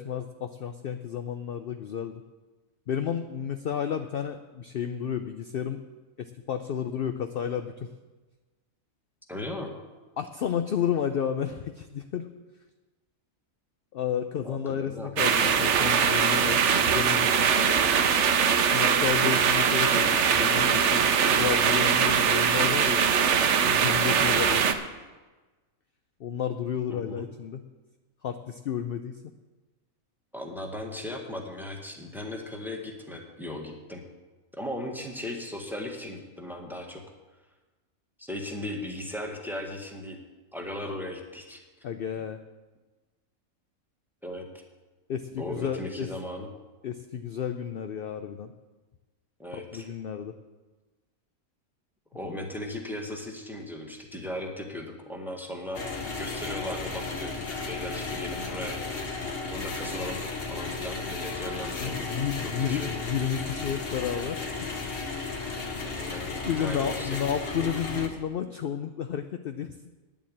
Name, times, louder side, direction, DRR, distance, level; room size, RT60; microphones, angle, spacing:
voice 1, 0.0-2.2 2.9-5.9 6.2-7.9 10.2-12.3 13.9-17.3 18.7-23.1 23.7-24.6 26.2-27.6 28.2-29.2 41.8-42.4 45.1-46.1 46.8-48.5 49.5-50.3 61.7-64.7 66.5-69.8, left 8 dB, 60° left, 8 dB, 0.6 m, -32 dB
voice 2, 9.3-9.7 14.3-15.1 24.3-24.6 26.9-27.3 30.3-34.1 34.6-37.0 38.2-40.2 40.5-41.6 42.2-42.3 44.2-44.5 45.4-46.5 49.4-49.9 52.1-55.8 56.2-57.3 57.6-59.2 59.5-60.2 60.5-63.0 65.8-67.2 67.5-67.7, left 1 dB, ahead, 2 dB, 1.3 m, -37 dB
sound 1, 15.2-24.7, right 7 dB, 60° right, 1.0 m, -22 dB
sound 2, 55.7-68.1, left 3 dB, 45° left, 1.3 m, -34 dB
10.0 x 7.1 x 8.6 m, 1.2 s
omnidirectional pair, 1.5 m